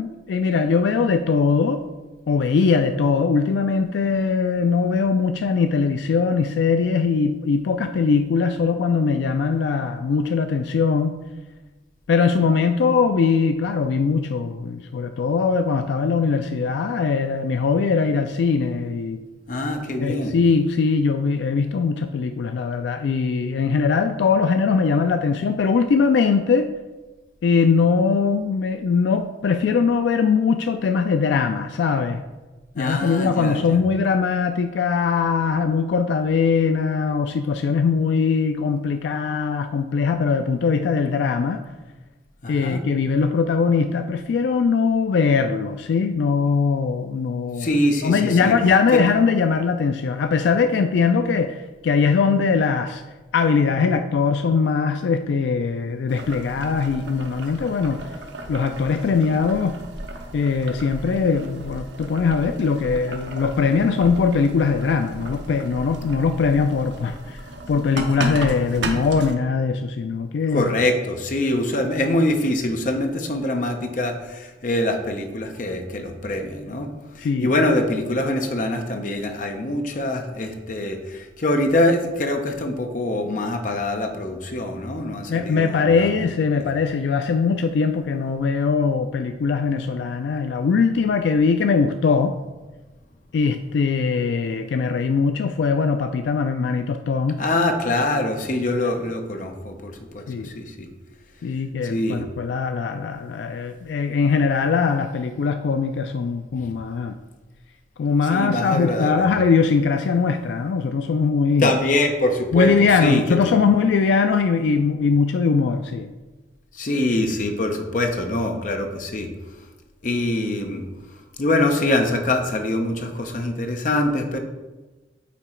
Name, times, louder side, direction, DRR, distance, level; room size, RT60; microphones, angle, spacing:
voice 1, 0.0-1.8 2.3-11.2 12.1-19.2 20.0-26.7 27.4-32.2 32.8-41.6 42.5-47.7 48.0-53.0 53.3-58.0 58.5-59.8 60.3-67.4 67.7-70.7 77.2-77.5 85.3-92.4 93.3-97.4 98.7-98.9 100.3-100.5 101.4-107.2 108.0-111.8 112.5-116.1, left 5 dB, 75° left, 8 dB, 0.3 m, -21 dB
voice 2, 19.5-20.3 32.7-33.8 42.4-42.8 47.6-48.5 48.9-49.0 70.5-76.9 77.1-86.1 97.4-100.9 101.8-102.2 108.2-109.2 111.6-113.2 116.7-119.3 120.0-120.8 121.4-124.4, left 1 dB, 45° left, 4 dB, 0.7 m, -24 dB
Boiling, 56.1-69.3, right 2 dB, 80° right, 0.8 m, -34 dB
8.3 x 3.0 x 4.4 m, 1.2 s
head